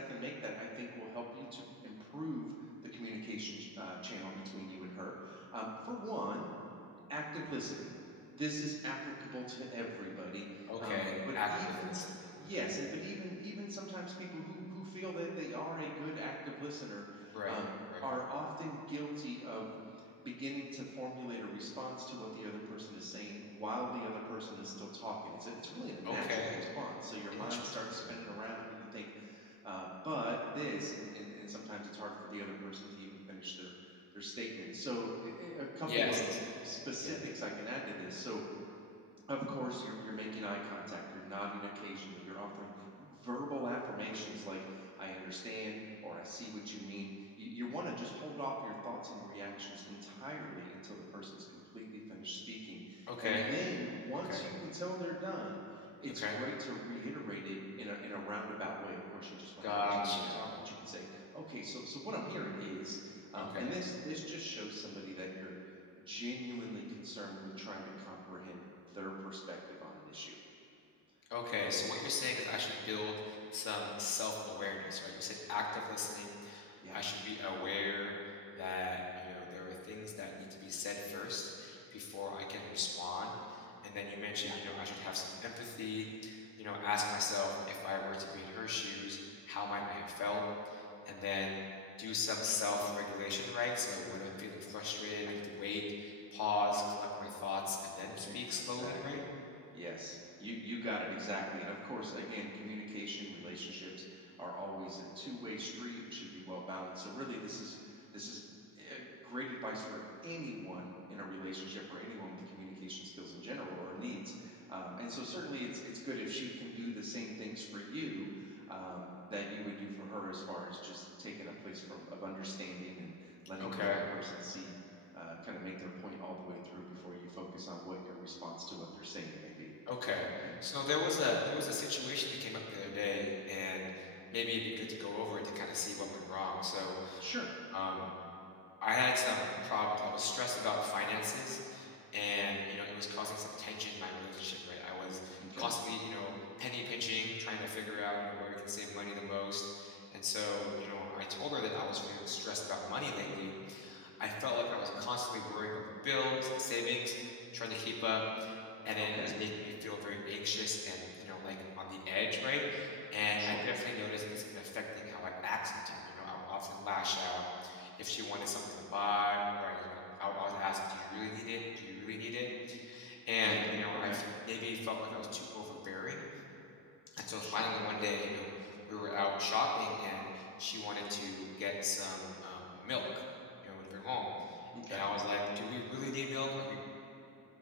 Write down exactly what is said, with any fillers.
can make that I think will help you to improve the communication ch- uh, channel between you and her. Um, for one, active listening. This is applicable to everybody, um, Okay, but active even listening. yes, and but even even sometimes people who who feel that they are a good active listener Right, um, right. are often guilty of beginning to formulate a response to what the other person is saying while the other person is still talking. It's a, it's really a natural Okay, response. So your mind starts interesting. spinning around and you think, uh, but this, and, and and sometimes it's hard for the other person to even finish their their statement. So a, a couple of Yes, yes. specifics I can add to this. So of course, you're you're making eye contact, you're nodding occasionally, you're offering verbal affirmations like "I understand" or "I see what you mean." You, you want to just hold off your thoughts and reactions entirely until the person's completely finished speaking, and Okay, then once okay, you can tell they're done, it's okay. great to reiterate it in a in a roundabout way. Of course, you just want to continue to Gotcha. talk, but you can say, "Okay, so so what I'm hearing is," um, and Okay. this this just shows somebody that you're genuinely concerned with trying to comprehend their perspective on an issue. Okay, so what you're saying is I should build some self-awareness, right? You said active listening. I Yeah. should be aware that, you know, there are things that need to be said first before I can respond. And then you mentioned, Yeah. you know, I should have some empathy, you know, ask myself if I were to be in her shoes, how might I have felt? And then do some self-regulation, right? So when I'm feeling frustrated, I need to wait, pause, collect my thoughts, and then speak slowly, right? Exactly. Yes, you you got it exactly. And of course, again, communication, relationships are always a two-way street and should be well balanced. So really, this is this is uh, great advice for anyone in a relationship or anyone with communication skills in general or needs. Um, and so certainly, it's it's good if she can do the same things for you um, that you would do for her, as far as just taking a place from of understanding and letting the other Okay. person see uh, kind of make their point all the way through before you focus on what your response to what they're saying may be. Okay. Yeah. So there was a there was a situation that came up the other day, and maybe it'd be good to go over it to kind of see what went wrong. So, Sure. um, I had some problems. I was stressed about finances, and you know, it was causing some tension in my relationship. Right. I was Okay. constantly, you know, penny pinching, trying to figure out, you know, where we can save money the most. And so, you know, I told her that I was feeling stressed about money lately. I felt like I was constantly worrying about the bills, savings, trying to keep up, and then it was Okay. making me feel very anxious and, you know, like on the edge, right? And I Sure. definitely noticed it's been affecting how I act sometimes. You know, I would often lash out if she wanted something to buy, or you know, I would always ask, "Do you really need it? Do you really need it?" And you Okay. know, I Okay. f- maybe felt like I was too overbearing. And so finally Sure. one day, you know, we were out shopping and she wanted to get some um, milk, you know, when we were home. And Okay. I was like, do we really need milk? Like, we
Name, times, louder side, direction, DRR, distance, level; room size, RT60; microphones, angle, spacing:
voice 1, 0.0-6.5 7.1-8.0 8.3-12.0 12.3-17.7 18.0-19.7 19.9-36.2 36.6-38.4 39.3-65.5 66.0-70.4 76.8-77.0 84.4-84.6 98.2-98.4 98.7-99.2 99.7-108.4 108.7-124.7 125.1-129.7 130.4-130.5 137.2-137.5 145.4-145.7 159.1-159.3 163.4-163.6 173.4-173.6 174.0-174.2 177.4-177.7 184.7-185.0, equal, 15° right, -3 dB, 1.8 m, -43 dB
voice 2, 10.7-12.1 17.3-17.6 17.9-18.0 26.0-26.6 27.3-27.6 27.9-28.0 35.9-36.1 37.0-37.2 53.1-53.5 54.3-54.5 56.2-56.4 59.6-60.5 63.4-63.7 71.3-78.1 78.6-89.2 89.5-91.6 92.0-99.2 123.6-124.0 129.9-137.3 137.7-138.0 138.8-158.6 158.8-176.2 177.1-183.2 183.6-186.8, left 4 dB, 70° left, -1 dB, 2.2 m, -38 dB
19.5 x 9.2 x 3.1 m, 2.9 s
cardioid pair, 155°, 37 cm